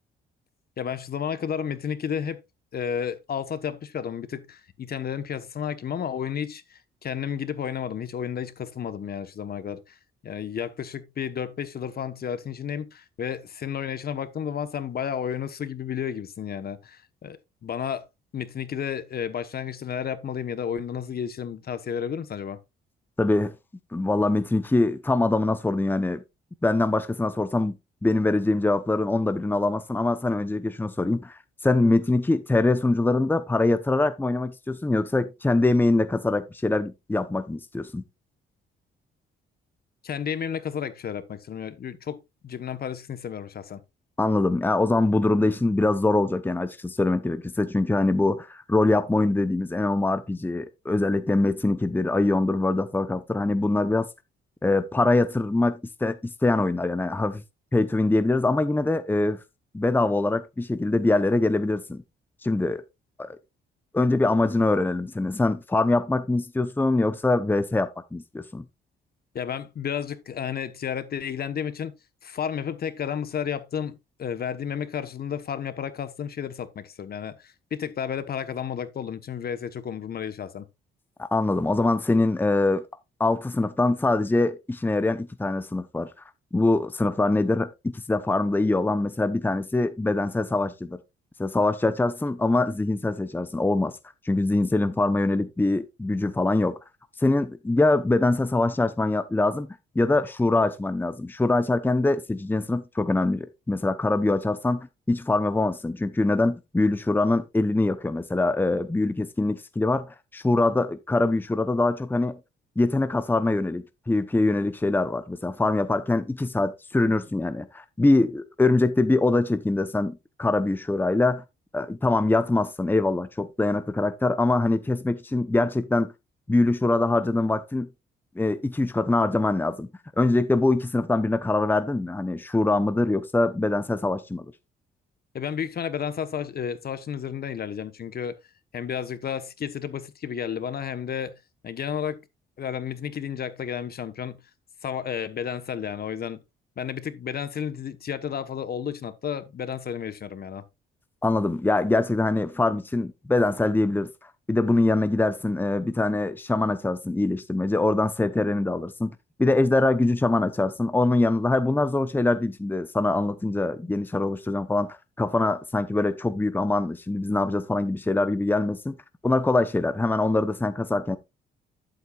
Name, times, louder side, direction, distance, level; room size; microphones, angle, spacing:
voice 1, 0.8-2.4 2.7-10.0 10.2-18.1 18.3-22.6 40.0-43.8 69.3-71.9 72.2-80.6 135.3-138.4 138.7-141.4 141.6-142.2 142.6-144.4 144.8-146.4 146.8-150.6, left 8 dB, 50° left, 1.1 m, -32 dB
voice 2, 23.2-23.5 23.9-26.2 26.6-27.8 28.0-38.0 44.2-54.1 54.6-57.4 57.7-59.4 59.7-62.0 62.4-62.8 63.2-63.4 63.9-68.6 81.2-82.8 83.2-86.1 86.5-91.0 91.4-94.0 94.2-96.8 97.2-112.4 112.8-121.4 121.7-126.1 126.5-127.9 128.4-129.9 130.2-134.5 151.2-154.1 154.5-159.1 159.4-169.0 169.2-171.2, left 2 dB, 10° left, 0.8 m, -23 dB
11.5 x 7.8 x 2.4 m
cardioid pair, 90°, 20 cm